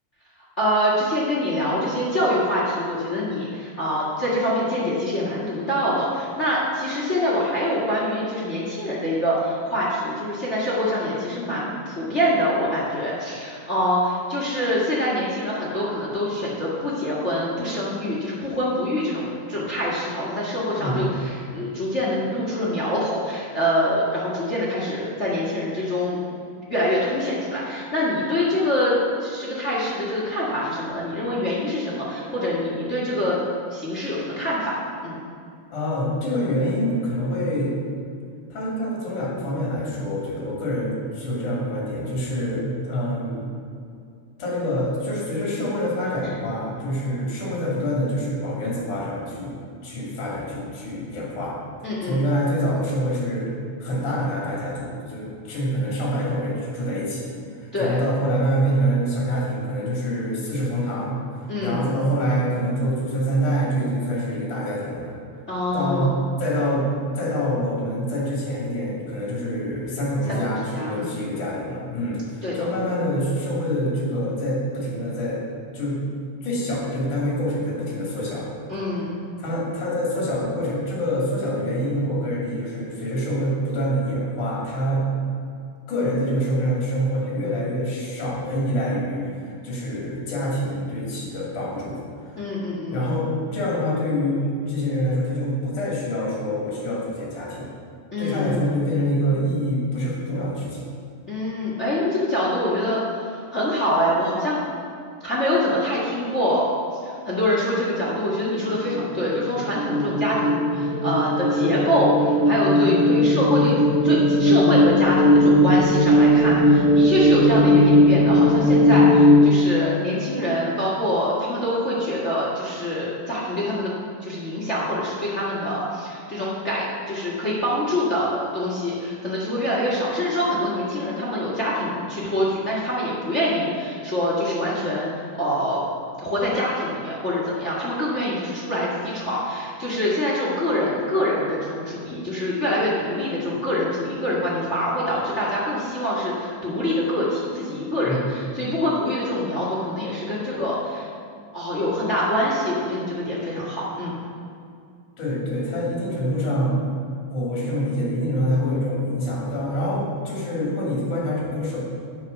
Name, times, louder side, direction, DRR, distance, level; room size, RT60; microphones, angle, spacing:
voice 1, 0.6-26.2 26.7-28.9 29.2-33.4 33.7-34.8 35.0-35.2 51.8-52.2 57.7-58.0 61.5-61.9 65.5-66.1 70.3-71.2 72.4-72.7 78.7-79.2 92.4-93.0 98.1-98.7 101.3-104.6 105.2-106.7 107.0-113.7 114.0-123.9 124.2-135.1 135.4-135.8 136.2-151.1 151.5-154.2, left 1 dB, 35° left, -6 dB, 1.2 m, -25 dB
voice 2, 35.7-37.8 38.5-43.5 44.4-49.5 49.8-51.6 52.0-53.5 53.8-65.1 65.7-66.1 66.4-66.9 67.2-75.4 75.7-76.0 76.4-78.5 79.4-85.0 85.9-92.4 92.9-97.6 98.2-100.9 148.0-148.2 155.2-156.8 157.3-161.8, equal, 60° left, -4 dB, 4.0 m, -26 dB
sound 1, 108.8-119.4, left 1 dB, 50° right, 2.2 m, -17 dB
9.5 x 8.0 x 5.8 m, 2.3 s
omnidirectional pair, 4.1 m